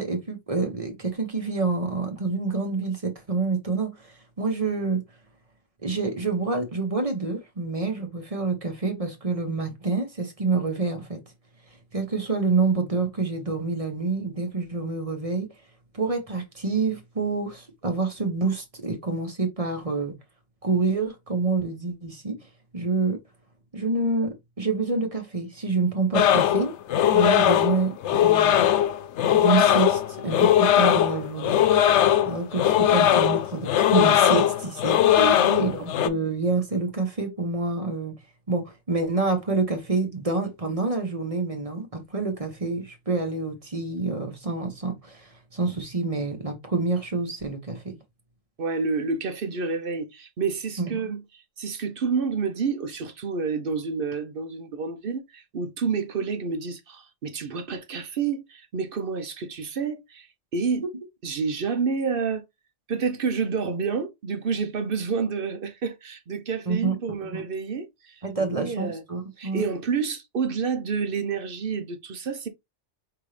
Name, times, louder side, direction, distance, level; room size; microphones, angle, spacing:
voice 1, 0.0-5.0 5.8-11.2 11.9-15.5 15.9-20.2 20.6-22.4 22.7-23.2 23.7-26.7 27.1-28.7 29.4-31.6 32.2-35.0 35.6-38.2 38.5-48.0 50.8-51.0 66.7-67.0 67.2-67.4 68.2-69.6, right 3 dB, 30° right, 1.0 m, -27 dB
sound 1, 26.1-36.1, left 11 dB, 85° left, 0.9 m, -20 dB
voice 2, 35.1-35.8 48.6-51.2 51.6-60.3 60.5-60.8 61.2-62.4 62.9-69.0 69.4-72.5, right 5 dB, 60° right, 0.8 m, -29 dB
5.3 x 2.9 x 3.2 m
omnidirectional pair, 1.2 m